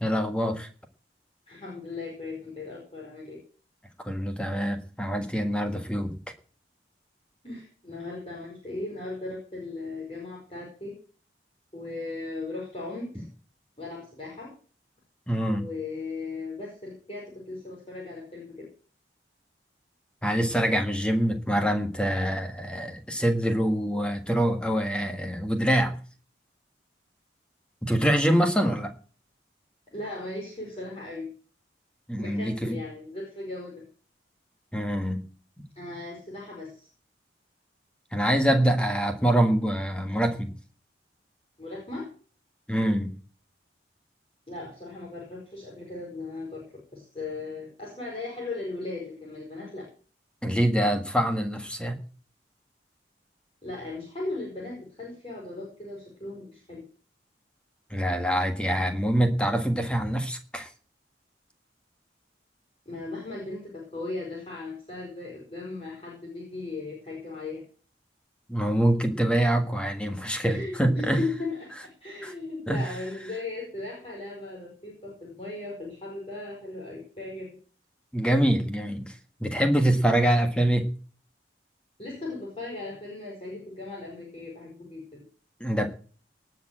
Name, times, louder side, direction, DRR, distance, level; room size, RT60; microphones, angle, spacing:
voice 1, 0.0-0.7 4.0-6.2 13.1-13.2 15.3-15.7 20.2-25.9 27.8-28.9 32.1-32.8 34.7-35.2 38.1-40.5 42.7-43.1 50.4-52.0 57.9-60.7 68.5-71.2 72.2-72.3 72.7-72.9 78.1-80.9 85.6-85.9, right 1 dB, 5° left, 6 dB, 1.6 m, -25 dB
voice 2, 1.5-3.4 7.4-10.9 11.7-13.2 13.8-14.5 15.6-18.6 29.9-31.3 32.2-33.7 35.7-36.9 41.6-42.1 44.5-46.6 46.9-49.9 53.6-56.8 62.8-67.6 70.4-71.7 72.0-77.6 82.0-85.2, left 2 dB, 30° left, -4 dB, 5.1 m, -37 dB
18.5 x 6.6 x 7.5 m, 0.42 s
head